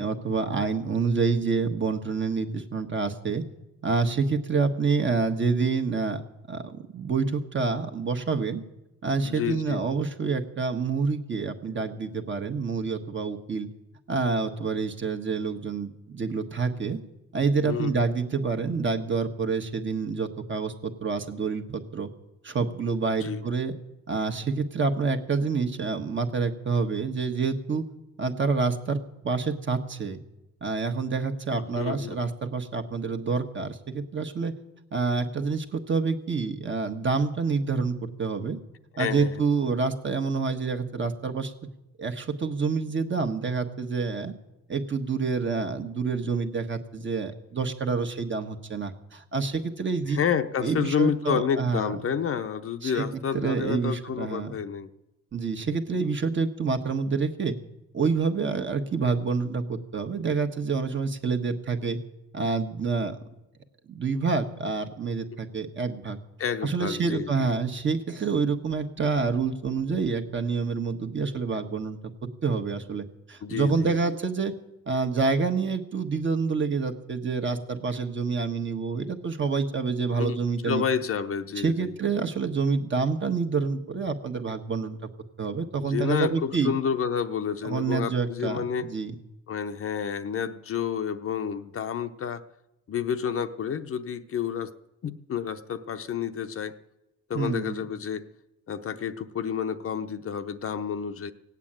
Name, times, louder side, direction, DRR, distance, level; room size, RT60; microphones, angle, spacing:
voice 1, 0.0-3.4 3.8-6.2 6.5-8.6 9.0-13.7 14.1-17.0 17.3-22.1 22.4-23.7 24.1-27.8 28.2-30.2 30.6-34.5 34.9-38.6 39.0-41.5 42.0-44.3 44.7-50.2 50.6-51.9 52.8-54.6 55.3-57.5 57.9-62.0 62.3-63.2 63.9-66.2 66.6-72.0 72.4-74.5 74.9-80.8 81.6-85.0 85.4-86.7 87.6-89.1 97.3-97.9, right 4 dB, 40° right, 6 dB, 1.4 m, -27 dB
voice 2, 9.2-9.8 17.7-17.9 23.2-23.4 31.6-32.2 39.0-39.3 50.1-54.9 66.4-67.5 73.4-74.0 80.2-80.4 80.7-81.9 85.8-88.9 89.5-92.4 92.9-94.7 95.0-96.7 97.3-98.2 98.7-101.3, left 7 dB, 45° left, 9 dB, 0.8 m, -29 dB
17.5 x 8.3 x 8.9 m, 0.95 s
cardioid pair, 90°, 30 cm